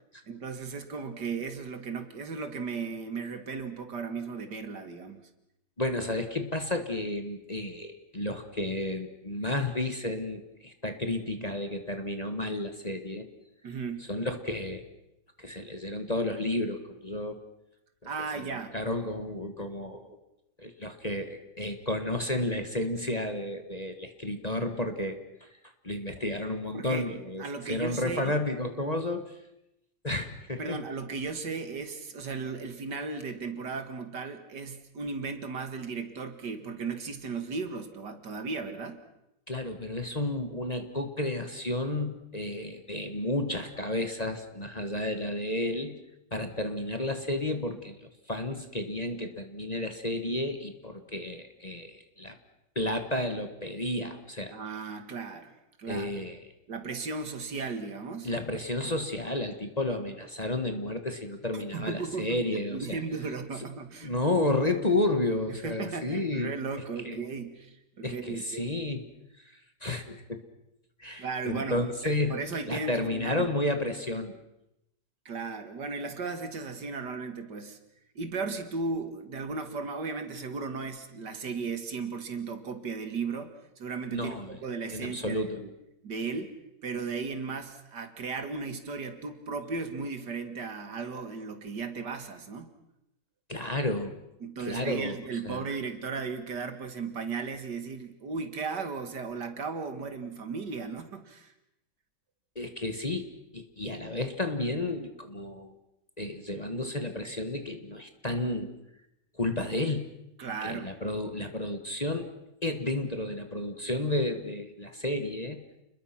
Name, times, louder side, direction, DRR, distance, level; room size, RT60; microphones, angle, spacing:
voice 1, 0.3-5.2 13.6-14.0 18.0-18.8 26.7-27.1 27.4-28.3 30.6-39.0 54.5-55.5 55.8-56.1 56.7-58.3 61.5-64.1 64.4-64.5 65.5-68.8 71.2-73.5 75.3-77.8 78.2-85.7 86.0-86.5 86.8-92.7 94.4-101.5 110.4-110.9, right 4 dB, 70° right, 9 dB, 2.5 m, -36 dB
voice 2, 5.8-13.3 14.1-14.8 15.4-17.4 18.0-18.5 18.7-20.2 20.6-25.5 25.8-29.4 30.0-30.8 39.5-46.0 46.3-52.4 52.7-54.6 55.9-56.4 58.2-63.0 64.0-66.5 67.0-67.2 68.0-69.0 69.4-70.4 71.0-72.4 72.7-74.3 84.1-84.6 84.9-85.6 93.5-94.1 94.6-95.1 95.4-95.6 102.5-103.3 103.5-105.7 106.2-108.7 109.4-110.0 110.6-112.3 112.6-115.6, left 1 dB, 25° left, 7 dB, 1.6 m, -32 dB
29.5 x 21.5 x 6.0 m, 0.86 s
omnidirectional pair, 1.9 m